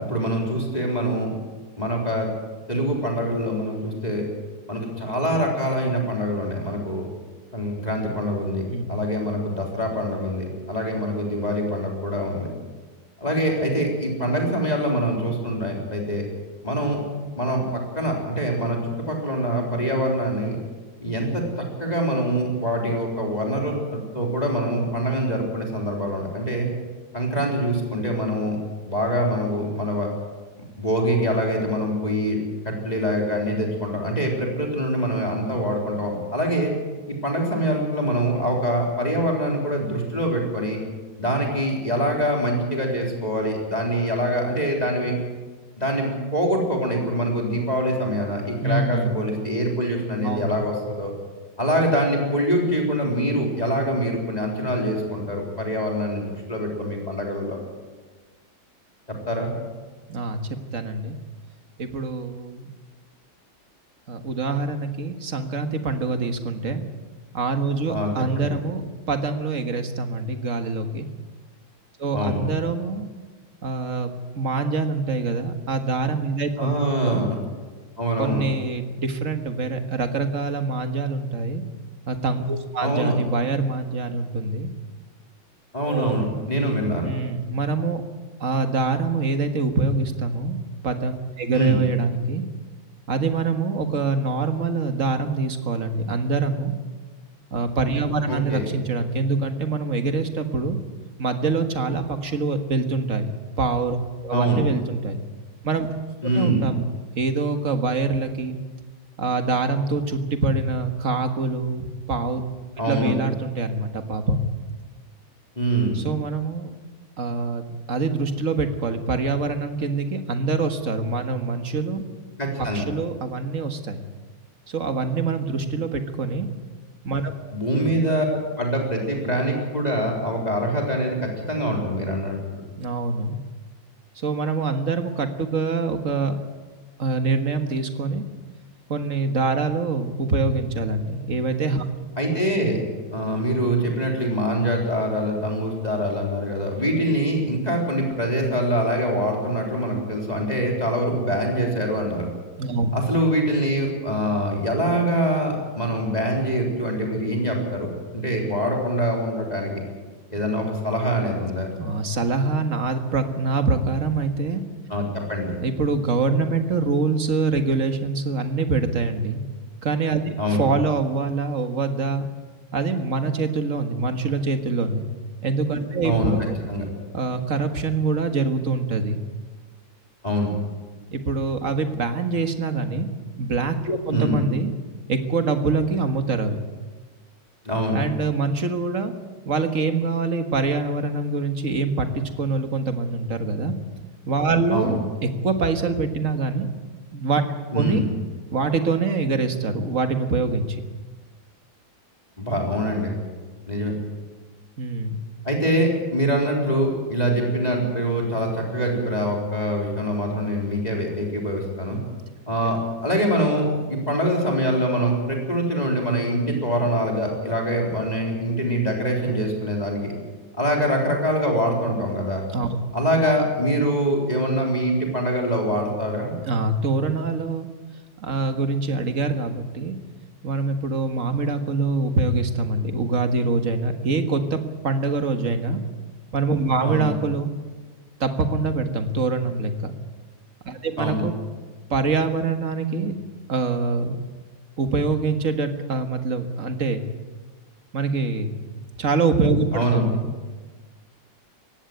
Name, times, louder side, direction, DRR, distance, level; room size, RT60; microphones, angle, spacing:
voice 1, 0.1-1.3 1.7-2.3 2.7-4.3 4.7-7.1 7.5-12.5 13.2-16.2 16.6-17.0 17.4-20.6 21.0-21.4 21.8-26.7 27.1-28.6 28.9-30.1 30.8-36.7 37.1-40.8 41.2-45.2 45.8-51.1 51.6-57.6 59.3-59.5 67.9-68.5 72.1-72.4 76.6-77.4 78.0-78.4 82.8-83.2 85.7-87.1 91.5-91.8 98.3-98.7 104.3-104.6 106.2-106.7 112.8-113.1 115.6-116.0 122.4-122.9 127.5-132.4 142.2-142.8 143.1-152.3 152.9-157.9 158.1-159.7 160.3-161.7 164.9-165.6 170.4-170.6 176.0-176.3 176.7-176.9 180.2-180.5 184.1-184.4 187.6-188.0 194.7-195.0 197.7-198.1 202.4-203.1 203.7-203.9 205.4-212.0 212.5-220.1 220.6-222.4 222.9-226.3 236.8-237.1 241.0-241.2 249.7-250.0, equal, 20° left, 0 dB, 3.9 m, -24 dB
voice 2, 48.6-49.1 50.2-50.6 60.1-61.2 61.8-62.7 64.1-66.8 67.3-68.8 69.1-71.1 72.0-73.1 73.6-76.7 77.0-77.2 78.2-81.6 82.1-84.7 85.9-86.2 87.0-88.0 88.4-90.6 90.8-92.4 93.1-96.7 97.5-100.8 101.2-105.2 105.6-105.9 106.3-106.9 107.2-108.6 109.2-112.4 112.9-114.4 115.9-116.7 117.2-122.0 122.6-124.0 124.7-126.5 127.0-127.3 132.8-133.4 134.2-136.4 137.0-138.2 138.9-141.9 152.6-152.9 161.8-164.6 165.6-169.4 169.8-172.3 172.7-175.1 175.4-176.6 177.1-179.2 181.1-183.1 183.4-184.7 185.1-186.6 187.9-189.1 189.5-193.7 194.3-196.7 197.1-197.4 197.7-198.1 198.5-200.8 204.8-205.2 212.6-212.8 222.5-222.7 226.5-227.7 228.2-230.0 230.4-234.6 234.8-235.8 236.3-237.5 238.2-239.9 240.6-241.3 241.9-243.2 243.5-244.2 244.8-247.0 247.9-248.6 249.0-250.3, right 3 dB, 40° right, 7 dB, 1.8 m, -24 dB
19.0 x 15.5 x 9.4 m, 1.3 s
omnidirectional pair, 2.2 m